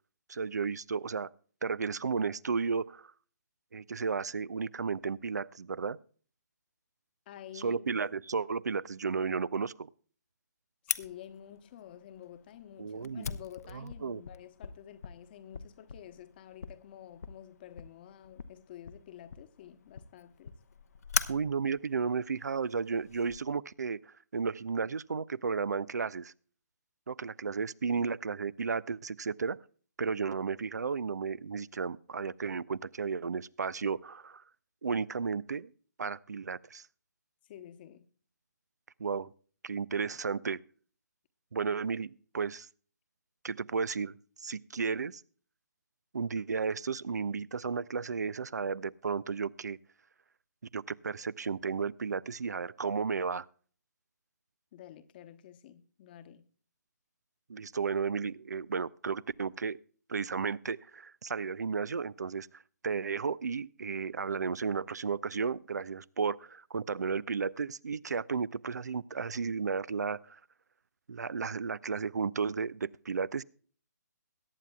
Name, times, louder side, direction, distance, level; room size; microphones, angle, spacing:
voice 1, 0.3-1.3 1.6-3.1 3.7-6.0 7.6-9.9 12.8-13.2 13.7-14.2 21.3-26.3 27.1-29.6 30.0-34.4 34.8-35.7 36.0-36.9 39.0-39.3 39.6-40.6 41.5-42.7 43.4-45.2 46.1-49.8 50.7-53.5 57.5-59.8 60.1-62.5 62.8-70.4 71.1-73.4, right 5 dB, 70° right, 0.5 m, -33 dB
voice 2, 7.3-7.9 10.8-20.6 37.5-38.1 54.7-56.5, left 10 dB, 35° left, 1.0 m, -50 dB
Fire, 10.9-23.4, left 6 dB, 60° left, 0.8 m, -42 dB
22.0 x 9.4 x 2.3 m
figure-of-eight pair, 140°, 10 cm